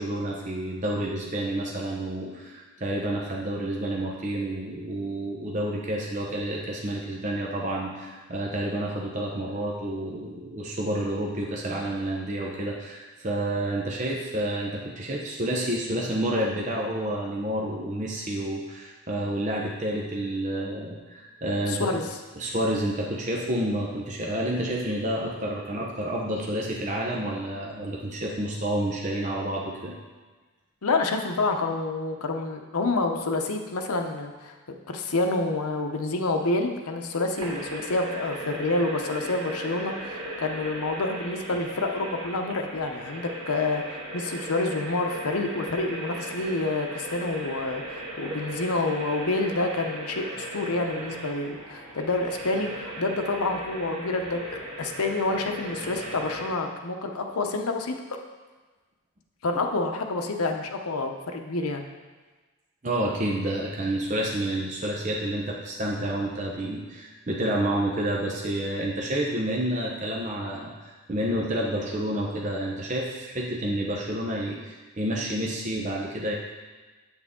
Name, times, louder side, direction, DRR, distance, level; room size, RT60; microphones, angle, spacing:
voice 1, 0.0-21.9 22.4-29.9 62.8-76.3, right 1 dB, 35° right, -2 dB, 0.8 m, -29 dB
voice 2, 21.7-22.1 30.8-34.5 34.9-57.9 59.4-61.9, left 2 dB, 90° left, 4 dB, 0.8 m, -28 dB
sound 1, 37.4-56.5, right 1 dB, 80° right, 1.9 m, -37 dB
8.2 x 6.2 x 3.6 m, 1.3 s
head